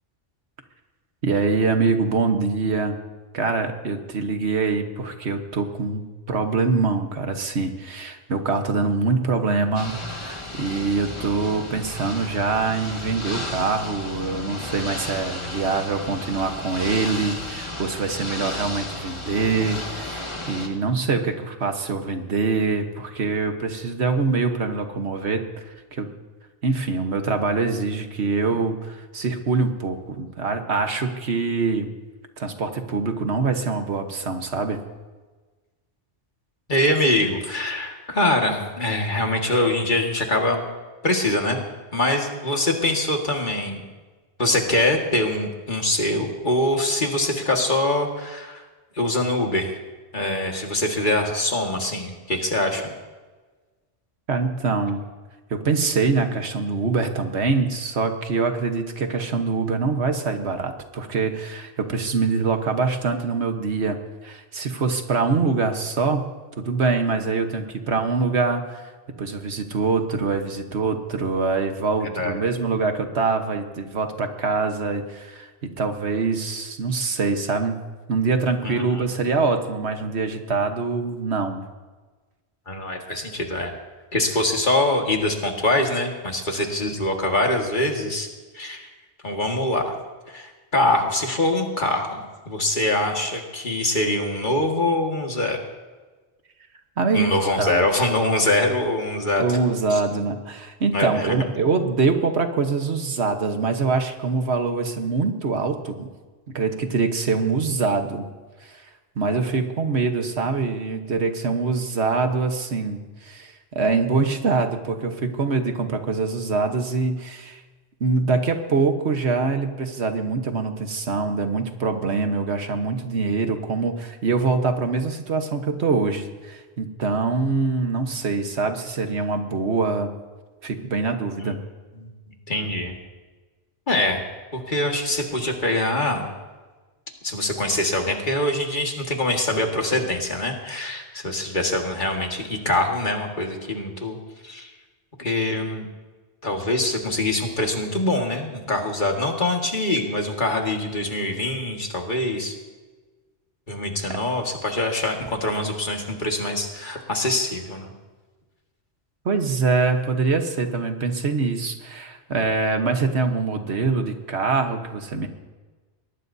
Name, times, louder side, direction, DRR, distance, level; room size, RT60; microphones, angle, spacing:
voice 1, 1.2-3.0 3.3-26.1 26.6-31.9 32.4-34.8 54.3-55.0 55.5-64.0 64.2-66.3 66.6-68.8 69.2-77.8 78.1-81.6 97.0-97.8 99.4-106.1 106.5-108.3 108.6-108.8 109.2-117.6 118.0-130.1 130.6-131.6 159.2-165.3, right 4 dB, 75° right, 6 dB, 1.5 m, -24 dB
Ocean / Boat Water vehicle, 9.7-20.7, left 2 dB, 25° left, 1.7 m, -34 dB
voice 2, 36.7-40.6 41.0-41.6 41.9-43.8 44.4-48.7 49.0-49.8 50.1-53.0 72.2-72.4 78.6-79.1 82.7-83.7 84.1-88.3 88.5-88.9 89.2-90.0 90.3-95.6 97.1-99.6 99.9-100.0 100.9-101.3 131.4-131.6 132.0-132.1 132.5-133.0 133.9-134.2 134.5-136.3 137.2-144.2 144.4-144.7 145.2-145.9 146.4-152.6 153.7-157.9, left 1 dB, 45° left, 2 dB, 2.0 m, -24 dB
23.0 x 18.5 x 2.7 m, 1.3 s
omnidirectional pair, 1.1 m